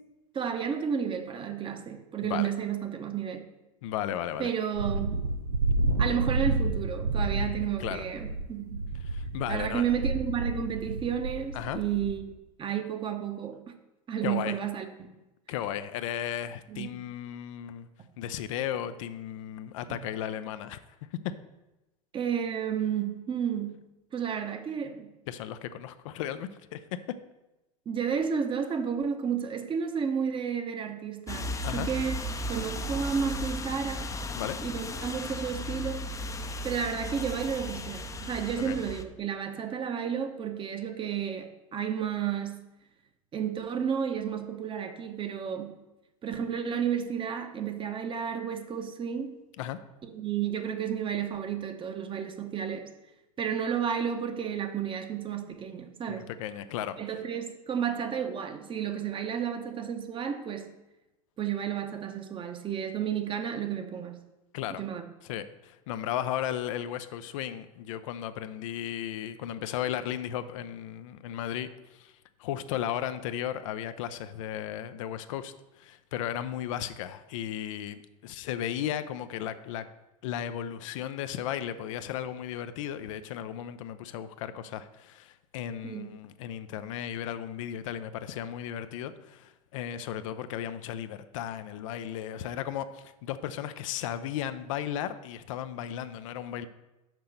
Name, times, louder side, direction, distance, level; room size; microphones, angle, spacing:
voice 1, 0.3-3.4 4.4-5.2 6.0-8.8 9.5-13.6 14.1-15.1 16.7-16.9 19.9-20.0 22.1-23.9 24.1-25.1 27.9-32.2 32.5-34.1 34.6-36.1 36.6-42.7 43.3-45.8 46.2-49.4 50.0-52.9 53.4-56.3 57.0-60.7 61.4-64.2 64.7-65.0 85.8-86.1, right 8 dB, 25° right, 1.0 m, -32 dB
voice 2, 3.8-4.5 7.8-8.1 9.0-9.8 11.5-11.8 14.2-14.6 15.5-17.9 18.2-20.8 21.1-21.2 25.3-27.2 31.6-31.9 34.4-34.6 38.6-38.8 49.6-49.8 56.1-57.0 64.5-64.8 65.2-72.1 72.4-79.9 80.2-96.7, left 10 dB, 60° left, 0.5 m, -35 dB
sound 1, 4.7-12.1, right 3 dB, 90° right, 0.5 m, -30 dB
sound 2, 31.3-39.0, left 1 dB, 15° left, 0.7 m, -35 dB
6.0 x 5.5 x 6.6 m
figure-of-eight pair, 85°, 19 cm